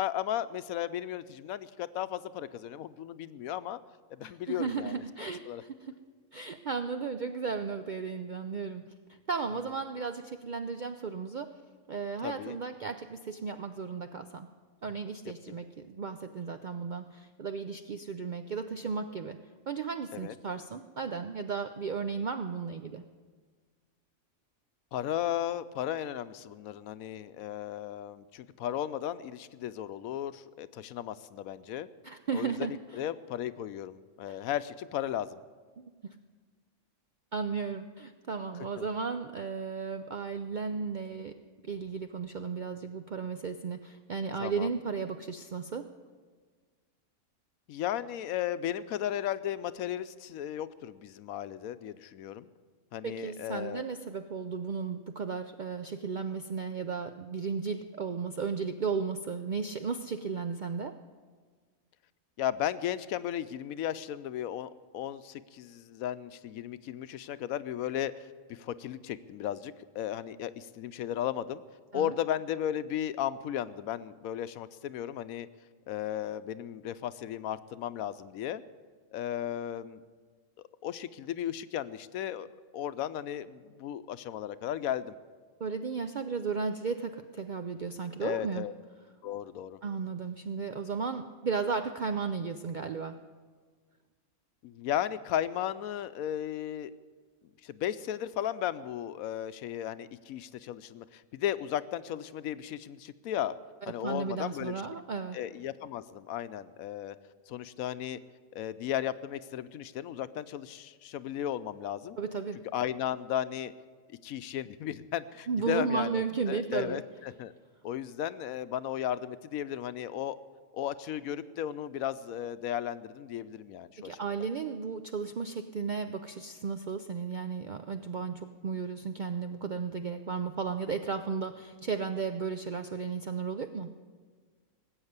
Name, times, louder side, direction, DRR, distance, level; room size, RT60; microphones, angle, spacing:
voice 1, 0.0-3.8 4.1-5.0 5.5-5.6 12.2-12.6 15.5-15.6 20.1-20.3 24.9-31.9 32.3-35.4 38.8-38.9 44.4-44.7 47.7-52.5 52.9-53.8 62.4-71.6 71.9-75.5 75.9-78.6 79.1-80.0 80.8-82.5 82.7-85.2 88.2-88.7 89.2-89.8 94.6-96.9 97.6-103.6 103.9-104.8 105.3-107.2 107.5-108.2 108.5-112.2 112.7-113.7 114.2-117.5 117.8-120.4 120.7-124.2, left 11 dB, 85° left, 15 dB, 1.1 m, -35 dB
voice 2, 4.2-5.7 6.3-8.8 9.1-11.5 11.9-14.5 14.8-19.4 19.7-23.0 32.0-33.0 34.3-34.4 35.8-36.1 37.3-41.4 41.6-45.9 53.0-60.9 71.9-72.1 85.6-88.6 89.8-93.2 103.8-105.4 112.2-112.6 115.5-117.0 124.0-133.9, right 5 dB, 65° right, 8 dB, 0.4 m, -34 dB
19.0 x 8.0 x 8.0 m, 1.5 s
omnidirectional pair, 1.5 m